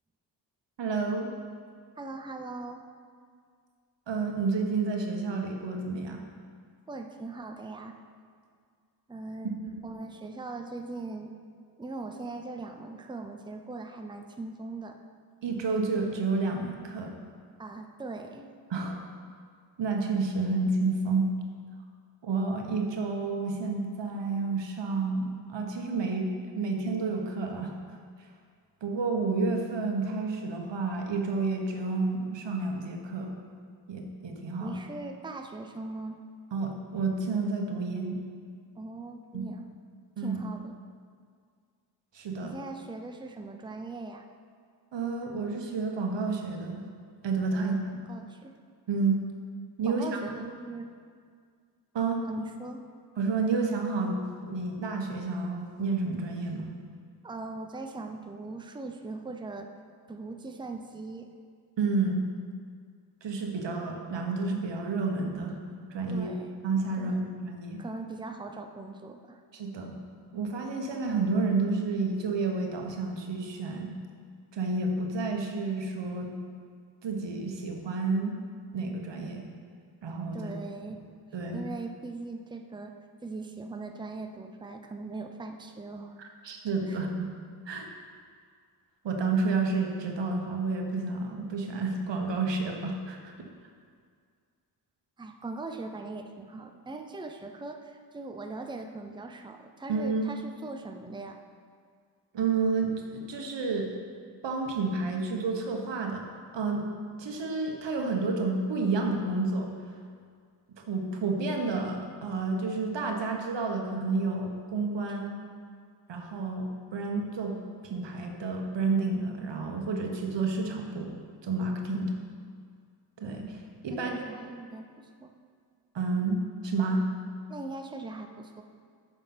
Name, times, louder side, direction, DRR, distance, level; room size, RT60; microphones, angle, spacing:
voice 1, 0.8-1.3 4.1-6.2 9.8-9.9 15.4-17.1 18.7-19.0 19.8-21.3 22.2-26.3 26.5-27.7 28.8-33.3 33.9-34.8 36.5-38.2 39.3-39.5 40.2-40.4 42.1-42.5 44.9-46.8 47.2-47.8 48.9-49.2 49.8-50.2 51.9-52.2 53.2-56.7 61.8-62.2 63.2-65.6 65.9-66.3 66.6-67.8 69.5-70.0 70.3-74.0 74.5-76.3 77.0-78.3 78.7-79.5 80.0-80.6 81.3-81.6 86.2-87.3 87.7-87.9 89.0-93.5 99.9-100.3 102.3-103.9 104.4-106.2 106.5-106.8 107.2-109.7 110.9-115.3 116.1-117.6 117.8-121.1 121.4-122.1 123.2-124.2 125.9-126.4 126.6-127.0, right 3 dB, 90° right, 2 dB, 1.3 m, -30 dB
voice 2, 2.0-2.8 6.9-8.0 9.1-9.5 9.8-11.3 11.8-15.0 17.6-18.5 34.6-36.2 38.8-39.7 40.2-40.7 42.4-44.2 47.5-48.5 49.9-50.9 52.3-52.8 57.2-59.7 60.1-61.3 66.1-66.5 67.0-67.2 67.8-69.4 80.3-81.0 81.5-82.9 83.2-86.2 86.9-87.0 95.2-101.4 115.1-115.2 121.9-122.1 123.9-125.3 127.5-128.6, right 3 dB, 10° right, 4 dB, 0.6 m, -40 dB
9.3 x 6.2 x 6.0 m, 2.1 s
wide cardioid pair, 105°, 42 cm